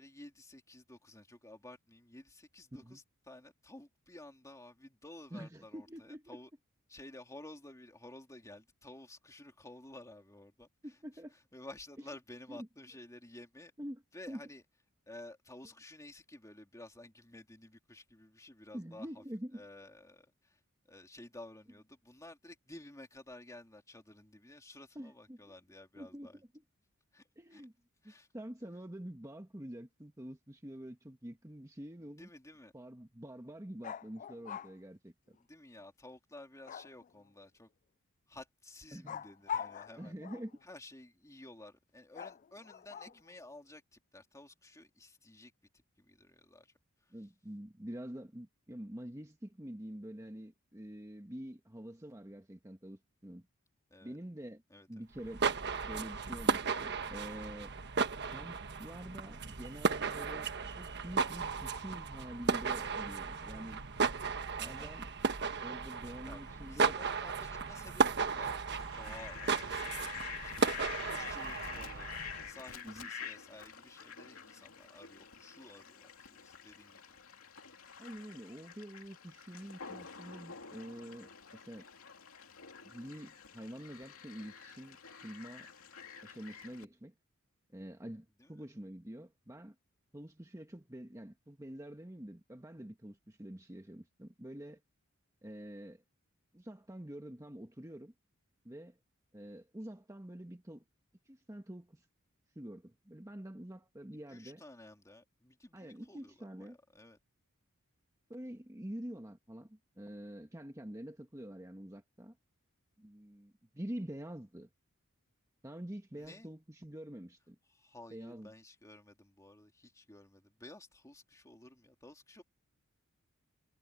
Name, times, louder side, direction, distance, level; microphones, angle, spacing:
voice 1, 0.0-6.5 6.9-11.0 11.3-13.7 14.1-14.6 15.1-19.2 19.5-26.4 27.1-27.6 28.0-28.3 32.0-32.7 35.4-37.7 38.3-40.1 40.6-45.5 46.0-46.7 47.0-47.3 53.9-54.2 54.7-55.0 64.6-65.0 66.0-72.1 72.5-77.2 88.4-88.6 104.3-107.2 116.2-116.5 117.7-122.4, left 1 dB, 15° left, 2.8 m, -53 dB
voice 2, 5.3-6.4 10.8-11.3 12.5-12.6 13.8-14.0 14.3-14.4 18.7-19.6 24.9-25.4 26.0-26.3 27.4-27.7 28.0-32.3 32.7-35.4 38.9-39.2 40.0-40.5 47.1-53.5 54.0-54.6 54.9-55.4 55.8-57.7 58.3-60.5 60.8-63.8 64.6-65.1 65.6-67.0 72.8-73.1 78.0-81.9 82.8-85.7 86.2-87.1 87.7-89.7 90.1-94.8 95.4-96.0 96.5-98.1 98.6-99.0 99.3-100.8 101.3-102.1 102.5-104.6 105.7-106.8 108.3-112.3 113.0-114.7 115.6-117.6 118.1-118.5, equal, 15° right, 1.4 m, -47 dB
sound 1, 33.8-34.7 36.7-37.3 39.1-40.6 42.2-43.3, left 7 dB, 35° left, 0.3 m, -43 dB
sound 2, 55.1-72.5, right 5 dB, 55° right, 1.3 m, -35 dB
Fowl, 68.7-86.8, left 7 dB, 70° left, 3.0 m, -48 dB
head